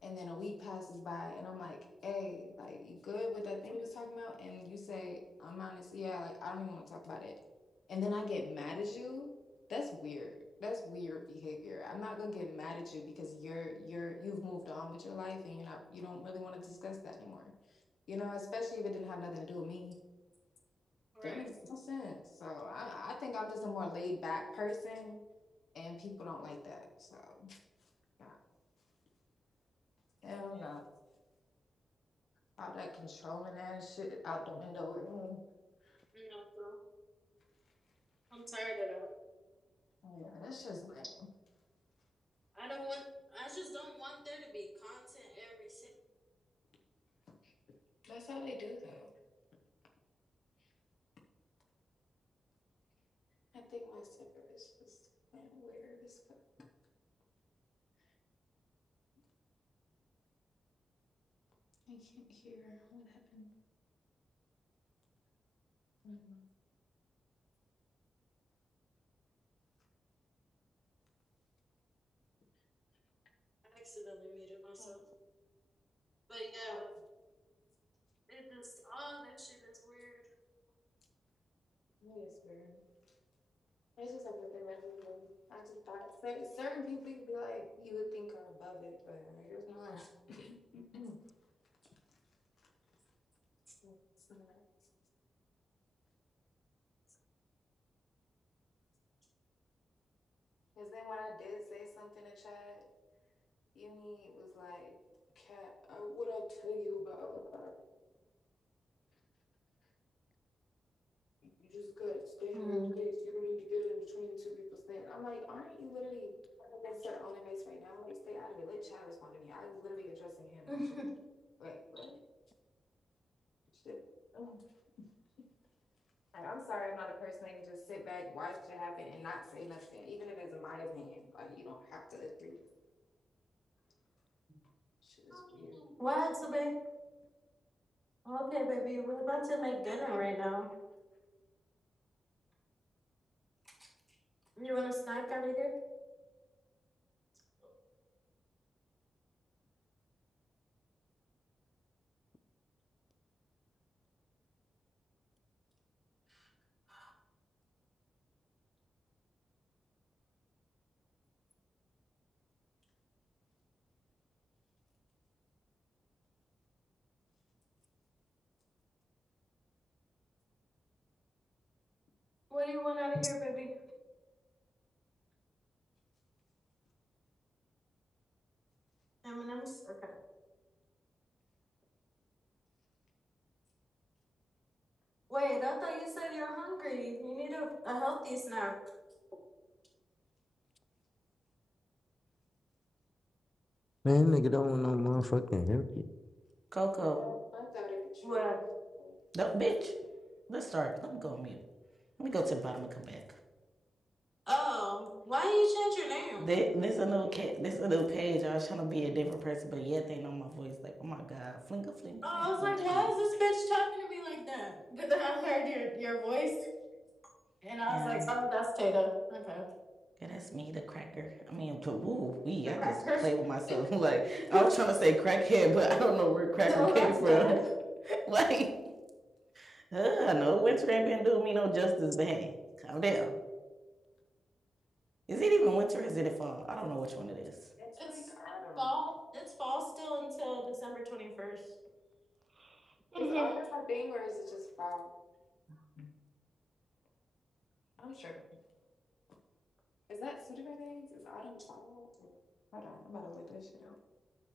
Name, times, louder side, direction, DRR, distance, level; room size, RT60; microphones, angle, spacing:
voice 1, 0.0-7.4 7.9-9.3 9.7-17.8 18.1-20.0 21.2-25.2 25.7-27.6 28.2-28.4 30.2-30.8 32.6-35.4 35.8-36.0 40.0-41.1 47.4-47.5 48.0-49.1 53.5-55.0 55.3-56.2 61.9-63.5 66.0-66.5 74.8-74.9 76.7-76.8 82.0-82.8 84.0-91.2 93.8-93.9 94.3-94.6 100.8-102.9 103.8-104.9 105.4-107.7 111.7-116.3 116.6-120.7 121.6-122.2 123.7-124.0 124.3-124.6 125.0-125.1 126.3-132.6 135.0-135.8 139.9-140.0 197.2-198.4 199.0-199.2 223.7-223.9 226.0-226.1 228.1-228.2 237.8-238.8 243.2-245.1 246.0-246.1 248.0-248.4 250.1-252.4 252.7-253.9, left 3 dB, 85° left, 0 dB, 0.8 m, -44 dB
voice 2, 21.1-21.5 30.5-30.8 36.1-36.8 38.3-39.1 42.5-43.0 43.3-45.9 73.7-75.0 76.3-76.9 78.3-80.2 90.0-90.1 112.5-112.9 120.7-121.1 122.0-122.1 135.3-136.7 138.2-140.7 143.7-143.9 144.6-145.7 147.6-147.7 156.3-156.5 156.9-157.1 172.5-173.7 179.2-180.2 185.3-188.8 198.2-198.6 204.5-206.5 212.2-216.7 217.6-219.7 222.6-223.3 224.3-224.7 226.5-227.7 238.0-238.3 238.8-241.8, equal, 5° right, -3 dB, 1.7 m, -36 dB
voice 3, 194.0-196.0, left 2 dB, 25° left, 12 dB, 0.5 m, -28 dB
voice 4, 196.7-197.2 199.3-199.9 200.5-201.6 202.2-203.2 206.4-212.2 220.2-222.8 223.2-227.4 228.3-228.7 229.6-232.5 232.8-233.4 235.3-237.5 242.6-242.7 243.1-243.5, right 1 dB, 35° right, 3 dB, 0.8 m, -31 dB
9.4 x 6.9 x 3.0 m, 1.2 s
wide cardioid pair, 110°, 0 cm